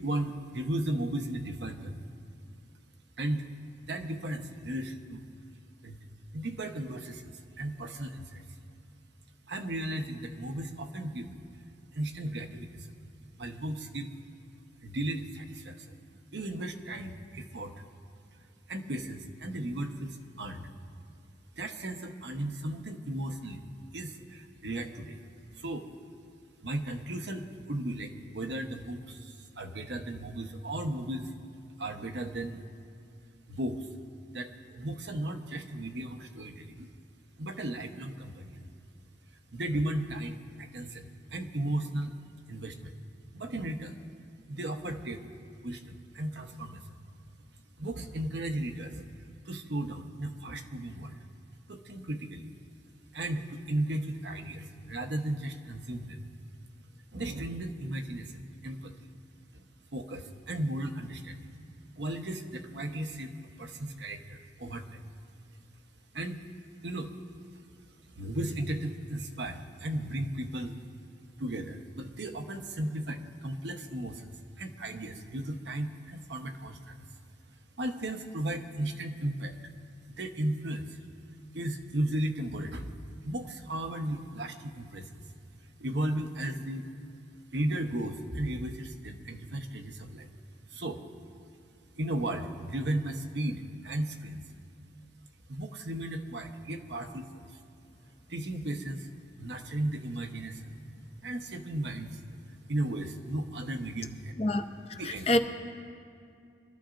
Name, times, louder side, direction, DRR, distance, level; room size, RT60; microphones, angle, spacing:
voice 1, 0.0-2.0 3.2-3.5 3.8-5.3 5.8-6.0 6.3-8.4 9.5-11.4 11.9-12.9 13.4-14.1 14.8-15.9 16.3-17.7 18.7-20.7 21.6-23.6 23.9-25.2 25.5-25.9 26.6-31.3 31.8-32.6 33.5-33.9 34.3-36.9 37.4-38.7 39.5-42.1 42.5-42.9 43.3-44.0 44.5-45.2 45.6-47.0 47.8-49.0 49.4-51.2 51.7-52.5 53.1-56.2 57.1-59.1 59.5-59.6 59.9-61.5 62.0-63.3 63.6-65.1 66.1-66.4 66.8-67.1 67.5-67.7 68.2-70.8 71.4-77.0 77.8-79.6 80.1-81.0 81.5-82.9 83.2-85.2 85.8-86.9 87.5-90.3 90.7-91.0 92.0-94.5 95.5-97.6 98.3-99.1 99.4-100.8 101.2-102.2 102.5-104.3 104.9-105.3, right 1 dB, 75° right, 5 dB, 1.0 m, -35 dB
voice 2, 104.9-105.4, left 1 dB, 35° left, 6 dB, 0.7 m, -26 dB
25.0 x 13.5 x 2.6 m, 2.4 s
head